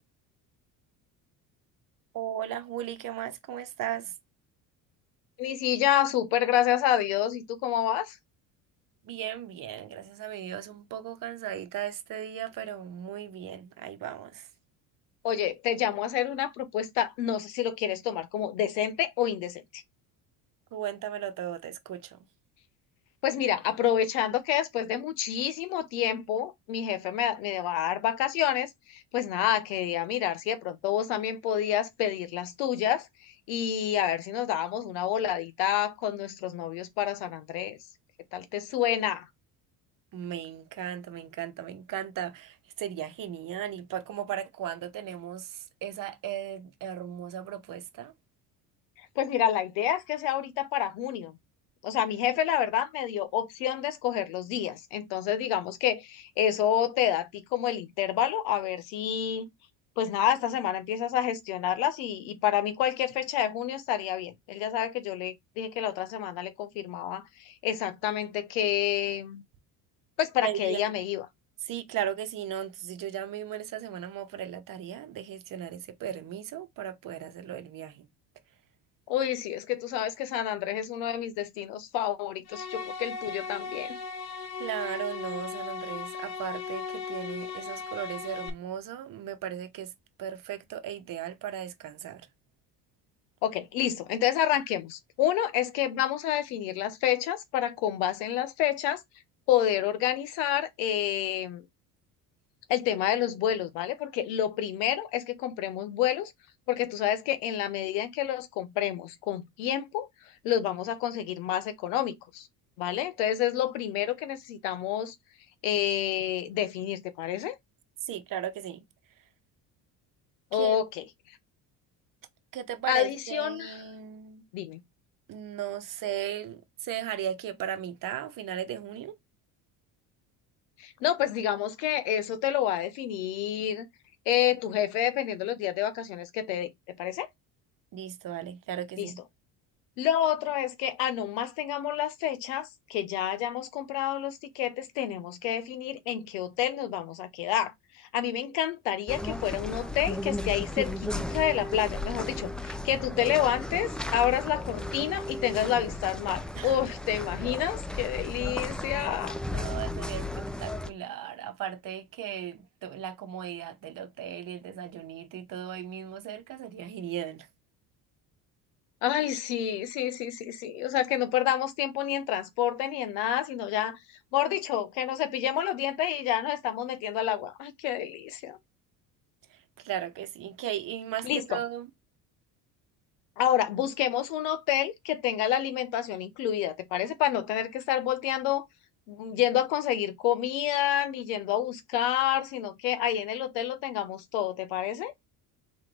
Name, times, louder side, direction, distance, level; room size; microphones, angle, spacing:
voice 1, 2.1-4.1 9.0-14.5 20.7-22.2 40.1-48.1 70.4-70.9 71.7-78.1 84.6-89.9 90.2-92.3 118.0-118.8 120.5-120.8 122.5-124.4 125.3-129.2 137.9-139.2 156.5-156.8 159.5-167.5 179.5-181.9, right 10 dB, 50° right, 1.0 m, -36 dB
voice 2, 5.4-8.2 15.2-19.8 23.2-37.8 38.3-39.3 49.2-51.4 51.8-59.5 60.0-69.4 70.2-71.3 79.1-84.0 93.4-99.0 99.5-101.6 102.7-106.3 106.7-110.1 110.4-112.5 112.8-115.1 115.6-117.6 120.5-121.0 122.9-123.8 124.5-124.8 130.8-133.9 134.3-137.3 139.0-139.1 140.0-159.4 169.0-174.0 174.3-178.6 181.2-181.6 183.4-188.6 189.1-195.3, left 11 dB, 90° left, 1.0 m, -28 dB
sound 1, 82.5-88.5, left 6 dB, 65° left, 1.6 m, -37 dB
sound 2, 149.1-160.9, left 1 dB, ahead, 0.4 m, -35 dB
4.1 x 3.8 x 3.3 m
supercardioid pair, 95°, 41 cm